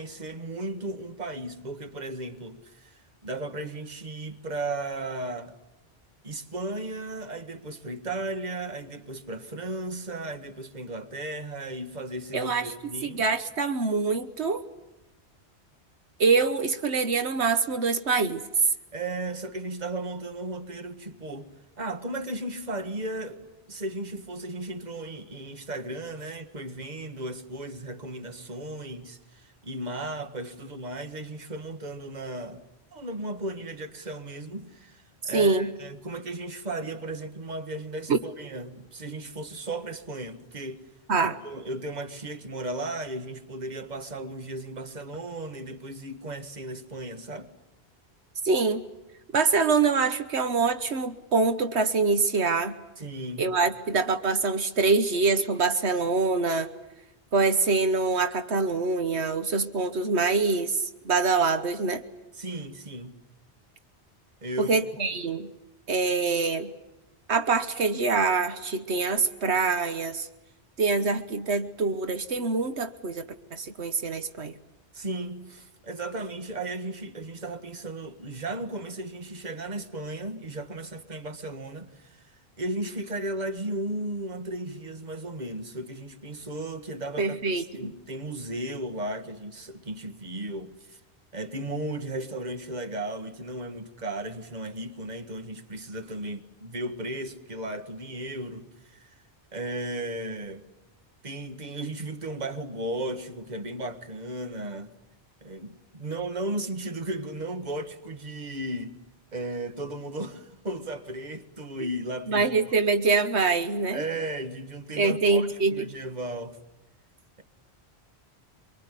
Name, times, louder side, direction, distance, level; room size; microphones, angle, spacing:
voice 1, 0.0-5.5 6.2-13.2 18.9-21.5 21.8-40.8 41.2-47.5 53.0-53.5 62.3-63.2 64.4-64.8 74.9-91.0 91.3-99.1 99.5-100.6 101.2-104.9 105.4-109.0 109.3-112.5 113.9-116.6, right 1 dB, 40° right, 1.6 m, -35 dB
voice 2, 12.3-12.7 13.0-14.6 16.2-18.4 35.2-35.7 38.1-38.2 41.1-41.4 48.4-48.8 49.3-52.8 53.4-56.7 57.3-62.0 64.6-65.5 65.9-66.7 67.3-70.3 70.8-73.2 73.5-74.6 87.2-87.9 111.8-111.9 112.3-114.0 115.0-115.9, right 4 dB, 80° right, 1.5 m, -25 dB
24.5 x 23.5 x 9.9 m
omnidirectional pair, 1.1 m